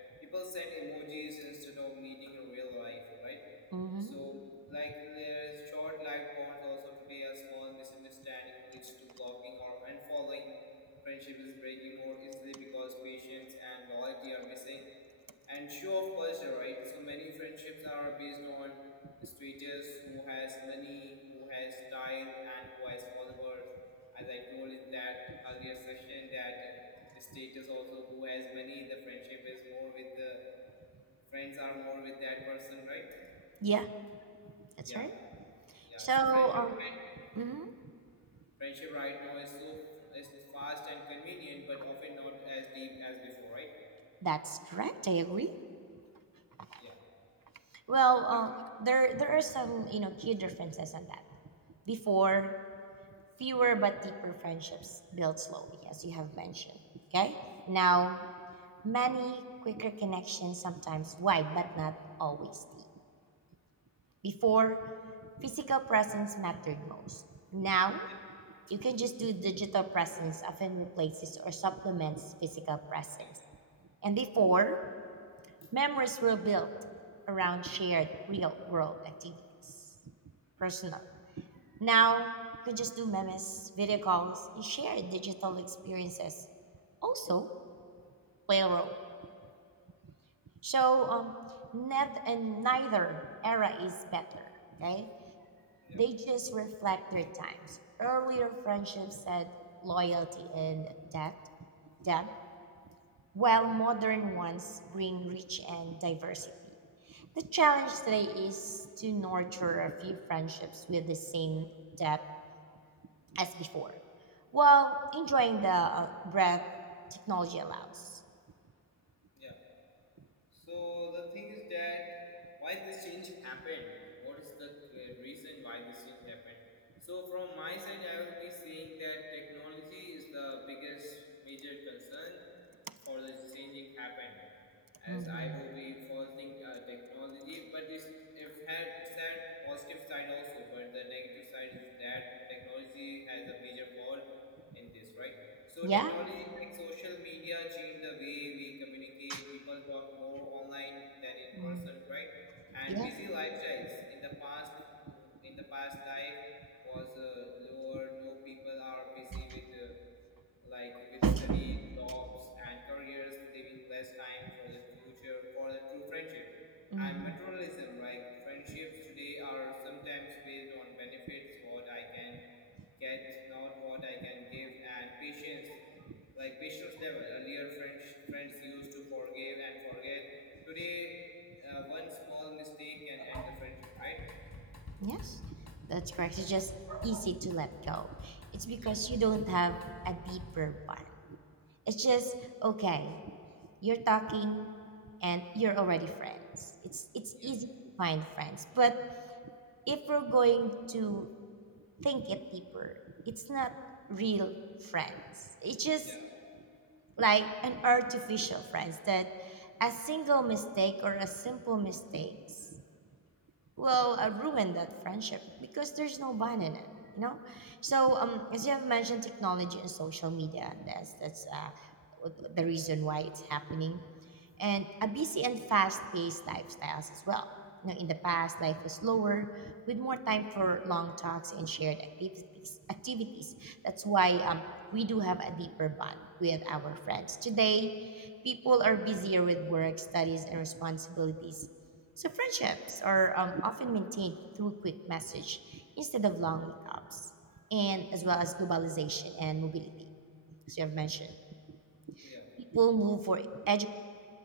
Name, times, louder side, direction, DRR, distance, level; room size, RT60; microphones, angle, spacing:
voice 1, 0.2-3.4 4.0-4.4 4.7-10.5 11.0-14.9 15.5-18.8 19.2-23.7 24.1-26.8 27.1-30.4 31.3-33.1 34.8-35.1 35.8-36.9 38.6-39.8 40.1-43.7 46.8-47.0 48.3-48.4 73.2-73.3 95.8-96.0 119.4-119.6 120.5-122.1 122.6-126.6 127.1-132.4 133.1-134.4 135.0-138.1 138.3-144.2 144.7-145.4 145.7-152.3 152.7-154.7 155.1-156.4 156.8-159.9 160.6-166.5 167.0-172.4 173.0-175.7 176.4-180.3 180.7-181.1 181.6-184.2 188.8-189.0 197.4-197.6 206.0-206.3 252.2-252.5, left 2 dB, 45° left, 0 dB, 3.8 m, -43 dB
voice 2, 3.7-4.1 33.6-33.9 34.9-35.1 36.0-36.7 37.4-37.7 44.2-45.5 46.7-46.8 47.9-51.2 51.9-52.5 53.4-56.8 57.1-57.3 57.7-58.3 58.8-61.9 62.2-62.5 64.2-64.8 65.4-67.2 67.5-68.1 68.7-73.3 74.0-74.8 75.7-76.7 77.3-79.4 80.6-81.0 81.8-82.3 82.7-86.3 87.0-87.5 88.5-89.0 90.6-91.3 91.7-94.5 94.8-95.1 95.9-99.5 99.8-101.3 102.0-102.3 103.3-106.5 107.1-111.7 112.0-112.2 113.3-114.0 114.5-116.6 117.1-118.2 135.1-135.6 145.8-146.1 149.3-149.4 151.6-151.9 152.9-153.1 159.5-159.6 161.2-161.8 166.9-167.3 168.7-168.8 176.1-176.2 183.2-183.5 184.0-184.1 185.0-185.4 185.9-191.0 191.9-192.3 192.6-193.2 193.8-194.7 195.2-196.4 196.8-197.7 198.0-199.0 199.9-201.3 202.0-202.9 203.2-203.7 204.1-204.5 204.8-205.2 205.6-206.1 207.2-212.4 213.8-216.8 217.1-221.9 222.2-224.0 224.6-227.5 227.8-232.3 233.0-234.6 234.9-241.7 242.2-247.2 247.7-249.9 250.7-251.3 252.2-252.3 252.7-253.9, right 5 dB, 65° right, 11 dB, 0.9 m, -32 dB
Drum kit, 183.3-183.9 184.2-190.7, left 1 dB, 85° left, 3.0 m, -48 dB
29.5 x 20.0 x 8.1 m, 2.4 s
wide cardioid pair, 65°, 37 cm